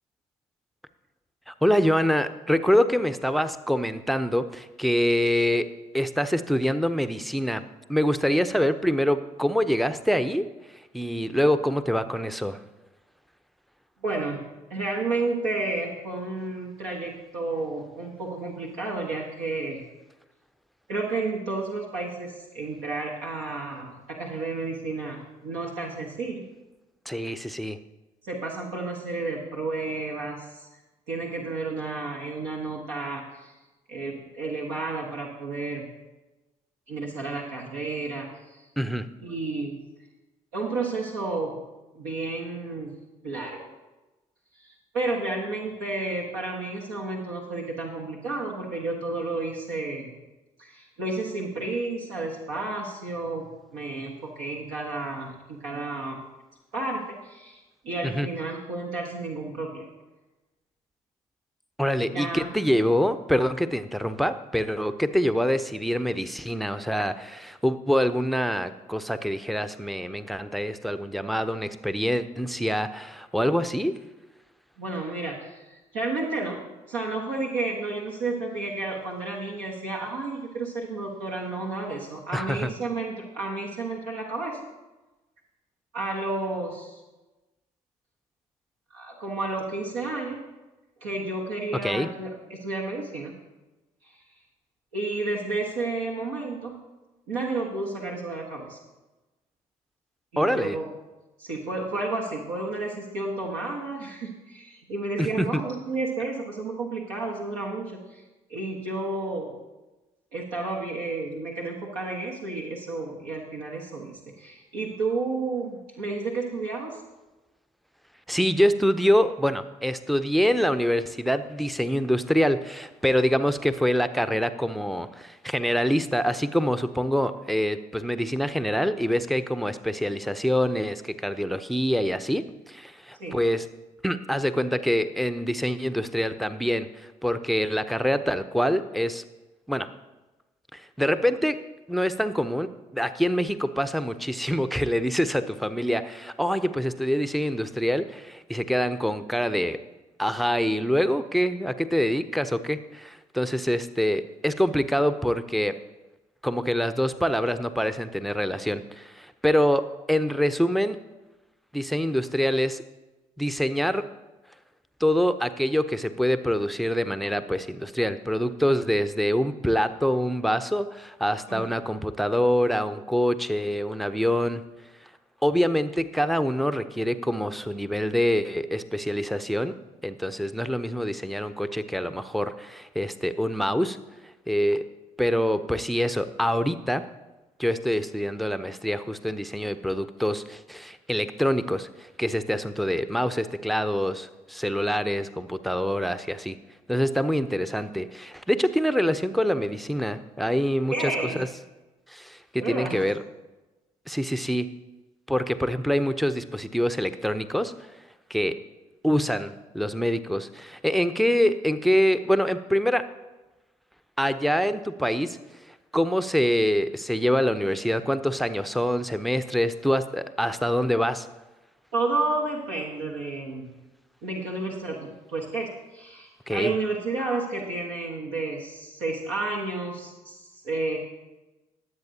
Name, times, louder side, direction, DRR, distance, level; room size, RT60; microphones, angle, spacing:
voice 1, 1.5-5.7 5.9-7.6 7.9-10.5 10.9-12.6 27.1-27.8 38.8-39.1 58.0-58.3 61.8-74.0 82.3-82.7 91.8-92.1 100.4-100.8 105.2-105.6 118.3-133.7 134.0-139.2 139.7-139.9 140.7-141.6 141.9-149.8 150.2-155.8 156.4-161.0 161.7-162.8 163.4-164.0 165.0-174.6 175.4-179.8 180.0-184.0 184.5-184.8 185.2-187.1 187.6-196.6 196.9-201.5 202.1-203.2 204.1-204.7 205.3-207.7 208.3-208.6 209.0-213.1 214.2-215.4 215.9-221.3 226.5-226.7, equal, ahead, 11 dB, 0.7 m, -25 dB
voice 2, 14.0-14.4 14.7-19.8 20.9-26.5 28.2-30.7 31.1-33.5 33.9-35.9 36.9-38.6 39.2-39.8 40.5-41.6 41.9-42.9 43.2-43.7 44.5-50.1 50.6-56.2 56.7-59.9 62.0-62.5 74.8-76.6 76.9-84.6 85.9-87.0 88.9-90.4 91.0-93.4 94.0-94.1 94.9-96.8 97.3-98.8 100.3-100.9 101.4-108.2 108.5-109.6 110.3-117.0 133.2-133.4 171.5-171.7 200.9-201.4 202.6-203.0 221.9-223.7 224.2-231.0, right 3 dB, 70° right, -3 dB, 1.4 m, -31 dB
21.0 x 8.0 x 2.8 m, 1.1 s
figure-of-eight pair, 45°, 19 cm